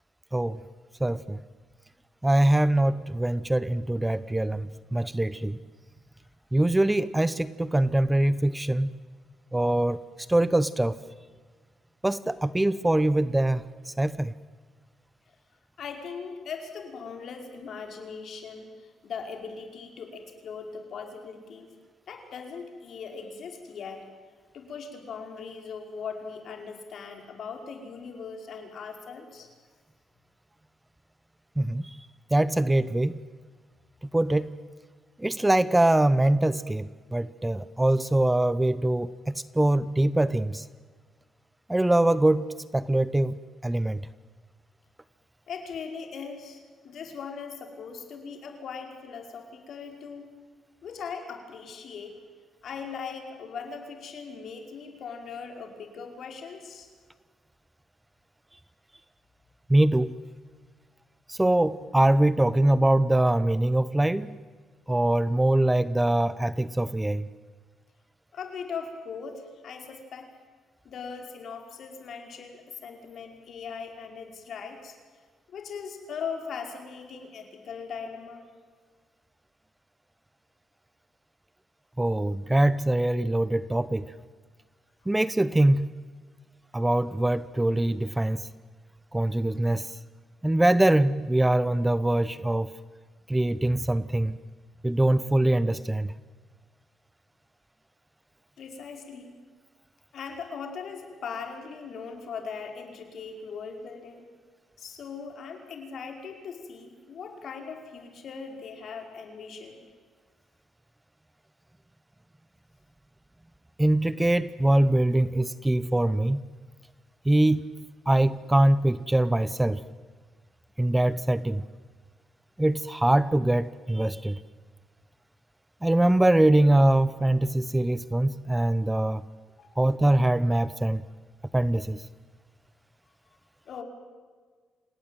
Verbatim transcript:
Oh, surfer. I have not ventured into that realm much lately. Usually, I stick to contemporary fiction or historical stuff. What's the appeal for you with the sci fi? I think it's the boundless imagination, the ability to explore the possibilities that doesn't e- exist yet, to push the boundaries of what we understand about the universe and ourselves. That's a great way to put it. It's like a mental escape, but uh, also a way to explore deeper themes. I do love a good speculative element. It really is. This one is supposed to be a quite philosophical too, which I appreciate. I like when the fiction makes me ponder a bigger questions. Me too. So, are we talking about the meaning of life or more like the ethics of A I? A bit of both, I suspect. The synopsis mentioned sentiment A I and its rights, which is a fascinating ethical dilemma. Oh, that's a really loaded topic. It makes you think about what truly defines consciousness and whether we are on the verge of creating something we don't fully understand. Precisely. And the author is apparently known for their intricate world building. So I'm excited to see what kind of future they have envisioned. Intricate world building is key for me. If I can't picture myself in that setting, it's hard to get invested. I remember reading a fantasy series once, and the author had maps and appendices. Oh,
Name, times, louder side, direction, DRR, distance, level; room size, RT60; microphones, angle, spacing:
voice 1, 1.0-1.4 2.2-5.6 6.5-8.9 9.5-10.0 10.3-11.0 12.0-14.3 31.6-32.0 32.3-33.2 34.1-34.6 35.2-40.6 41.7-43.4 43.6-44.0 59.7-60.1 61.3-64.4 64.9-67.3 82.0-84.1 85.1-85.9 86.7-88.5 89.1-89.9 90.4-92.7 93.3-94.4 94.8-96.1 113.8-116.4 117.2-117.6 118.1-119.8 120.8-121.6 122.6-124.4 125.8-129.2 129.8-131.0 131.5-132.0, right 1 dB, 10° right, 16 dB, 0.8 m, -23 dB
voice 2, 15.8-21.7 22.1-24.0 24.5-29.5 45.5-50.3 50.8-52.2 52.6-56.9 68.3-70.3 70.9-75.0 75.5-78.4 98.6-99.3 100.1-104.2 104.8-109.8 129.6-129.8 133.7-133.8, left 5 dB, 60° left, 4 dB, 5.2 m, -39 dB
27.5 x 18.5 x 9.1 m, 1.5 s
cardioid pair, 90°, 0 cm